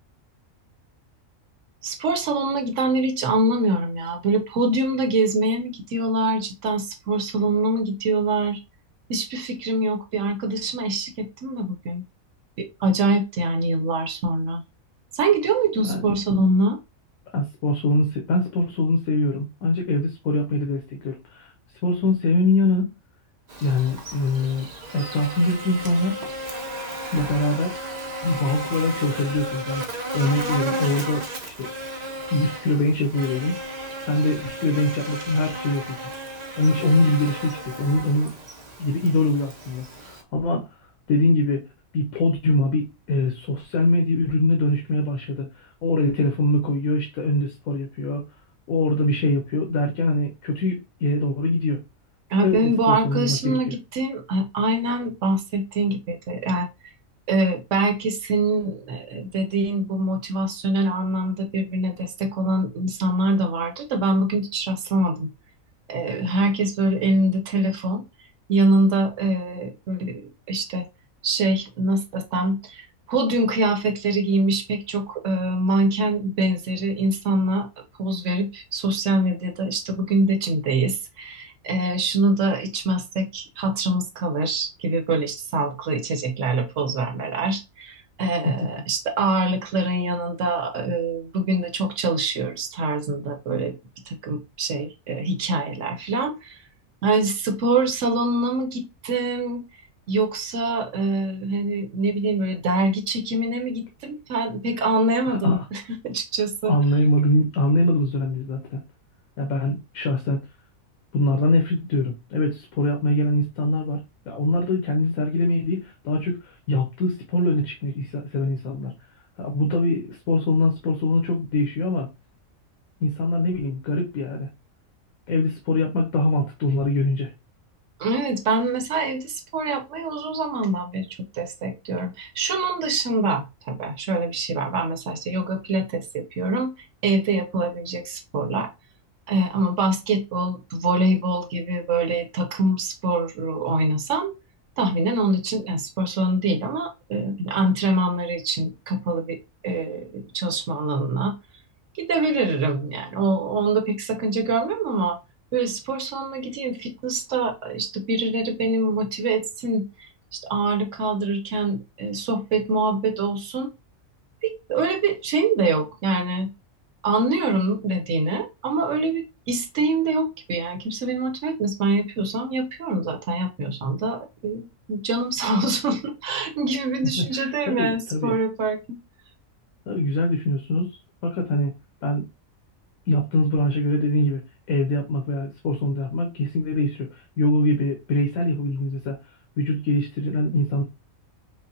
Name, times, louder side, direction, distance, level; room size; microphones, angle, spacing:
voice 1, 1.8-8.6 9.1-12.0 12.6-14.6 15.1-16.8 52.3-56.7 57.3-65.3 65.9-68.0 68.5-70.9 71.2-77.7 78.0-93.7 94.1-96.6 97.0-99.6 100.1-106.8 128.0-136.7 137.0-138.7 139.3-144.3 144.8-149.4 149.6-151.4 152.0-155.2 155.5-159.9 160.3-163.7 164.4-166.5 167.0-179.0, right 2 dB, 65° right, 1.0 m, -24 dB
voice 2, 17.3-21.5 21.8-22.9 23.6-24.7 24.9-26.3 27.1-27.7 28.2-31.7 32.3-33.6 34.0-36.0 36.6-38.3 38.8-40.7 41.1-41.6 41.9-48.2 48.7-51.8 52.4-53.7 105.3-105.6 106.7-108.8 109.4-110.4 111.1-114.0 114.3-118.9 119.4-122.1 123.0-124.5 125.3-127.3 177.2-178.4 179.9-181.0 181.2-181.7 182.0-182.2 183.1-184.4 184.7-189.2 189.6-190.8, left 2 dB, 90° left, 1.2 m, -23 dB
Buzz, 23.5-40.2, right 1 dB, 50° right, 0.5 m, -33 dB
5.3 x 2.0 x 2.6 m
omnidirectional pair, 1.4 m